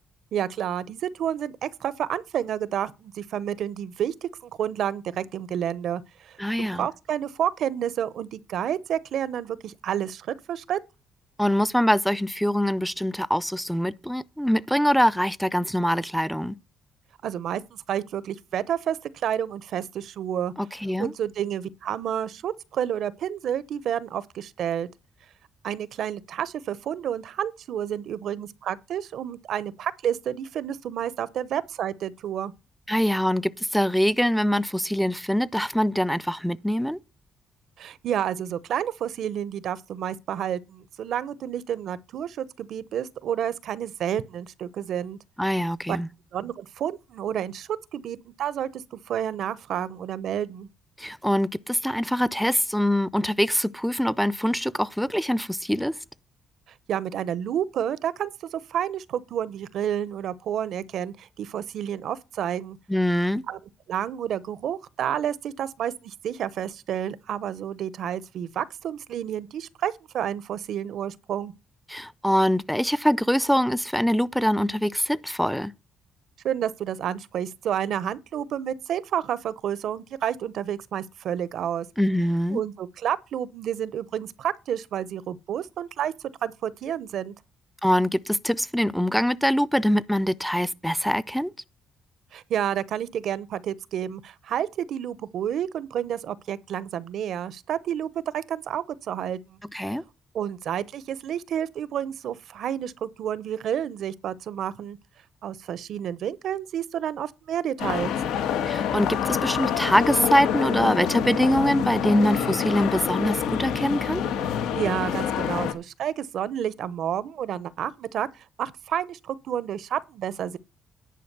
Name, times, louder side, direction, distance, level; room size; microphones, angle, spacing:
voice 1, 0.3-10.8 17.2-20.5 21.0-24.9 25.6-32.5 37.8-45.2 45.9-46.0 46.3-50.7 56.9-62.8 63.5-63.6 63.9-71.5 76.4-81.9 82.5-86.1 86.4-87.3 92.3-99.6 100.3-105.0 105.4-108.1 114.8-120.6, right 9 dB, 70° right, 0.7 m, -30 dB
voice 2, 6.4-6.9 11.4-16.6 20.6-21.1 32.9-37.0 45.4-46.1 51.0-56.0 62.9-63.4 71.9-75.7 82.0-82.6 87.8-91.5 99.7-100.0 108.7-114.2, equal, ahead, 0.5 m, -24 dB
sound 1, 107.8-115.7, left 8 dB, 90° left, 1.4 m, -27 dB
10.0 x 5.1 x 6.6 m
cardioid pair, 90°, 0 cm